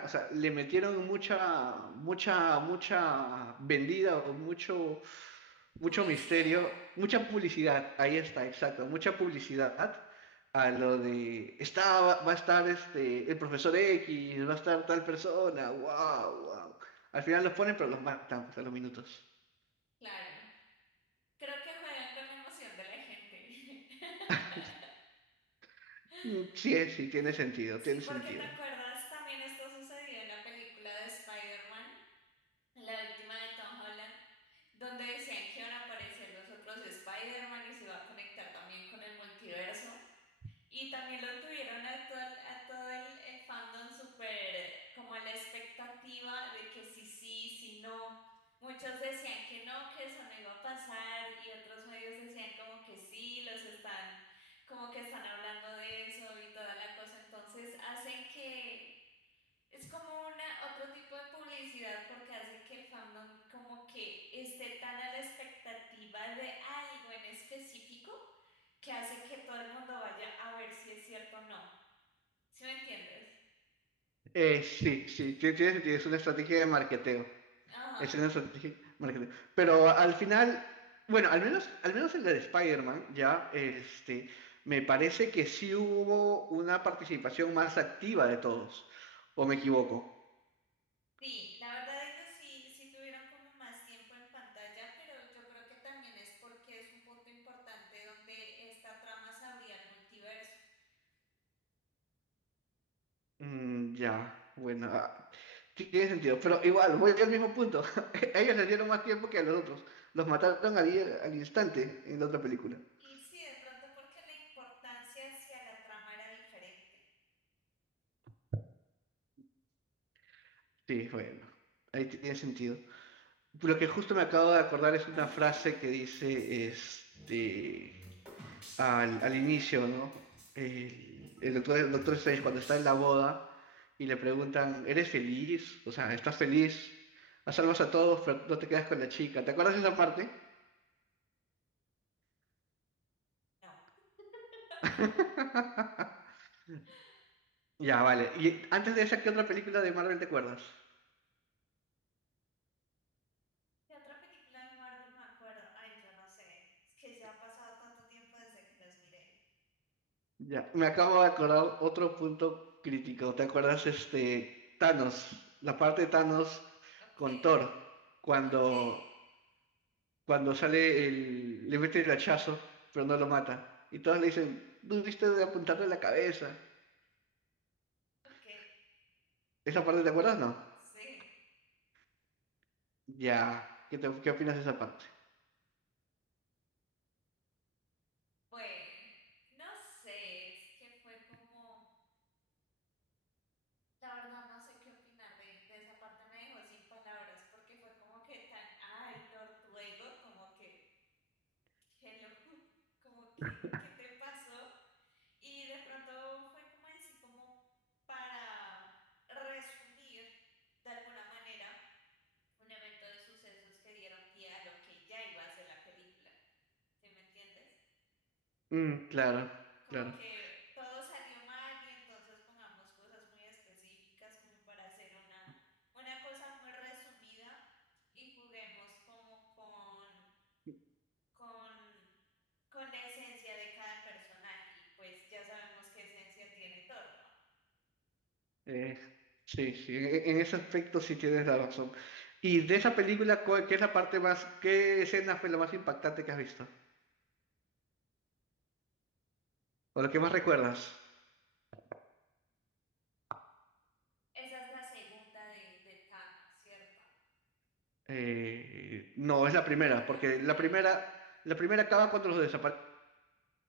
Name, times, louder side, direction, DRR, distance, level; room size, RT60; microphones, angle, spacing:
voice 1, 0.0-5.4 5.8-6.7 7.0-9.9 10.5-19.2 24.3-24.4 26.2-28.4 74.3-77.2 78.0-78.7 79.0-80.6 81.1-90.0 103.4-109.8 110.1-112.8 120.9-121.4 121.9-123.1 123.6-127.0 127.3-127.9 128.8-130.1 130.6-133.4 134.0-136.9 137.5-140.3 144.8-145.1 145.4-145.9 146.7-146.8 147.8-150.7 160.4-162.5 162.8-164.4 164.8-167.7 168.3-169.0 170.3-172.6 172.9-173.6 173.9-176.6 179.7-180.6 183.1-183.6 183.9-185.1 203.4-203.8 218.7-219.5 219.9-220.1 238.7-239.0 239.5-246.5 250.0-250.9 258.1-261.0 261.5-262.7, right 6 dB, 70° right, 11 dB, 0.3 m, -31 dB
voice 2, 5.9-6.7 20.0-20.5 21.4-24.7 26.1-26.8 27.2-27.3 27.9-32.0 32.7-34.1 34.5-40.0 40.5-48.1 48.6-58.8 59.7-65.3 65.6-71.7 72.5-73.2 77.7-78.2 91.2-100.5 113.0-117.0 143.6-143.8 144.7-145.0 146.8-147.2 153.9-156.6 157.0-159.3 167.0-167.5 168.4-168.9 178.4-178.6 180.9-181.2 188.5-189.1 189.5-190.5 190.8-191.8 194.0-200.8 202.0-202.6 203.0-204.7 205.4-207.5 208.1-208.9 209.3-210.3 210.8-211.7 212.6-216.3 217.0-217.6 219.8-225.5 225.9-227.6 228.1-230.2 231.3-232.0 232.7-237.3 254.3-257.1 260.1-260.7, equal, 35° left, -3 dB, 1.4 m, -49 dB
sound 1, 125.1-126.6 127.1-130.6 130.8-130.9 131.1-133.1, right 1 dB, 5° right, 1.2 m, -53 dB
8.2 x 3.2 x 4.9 m, 1.0 s
head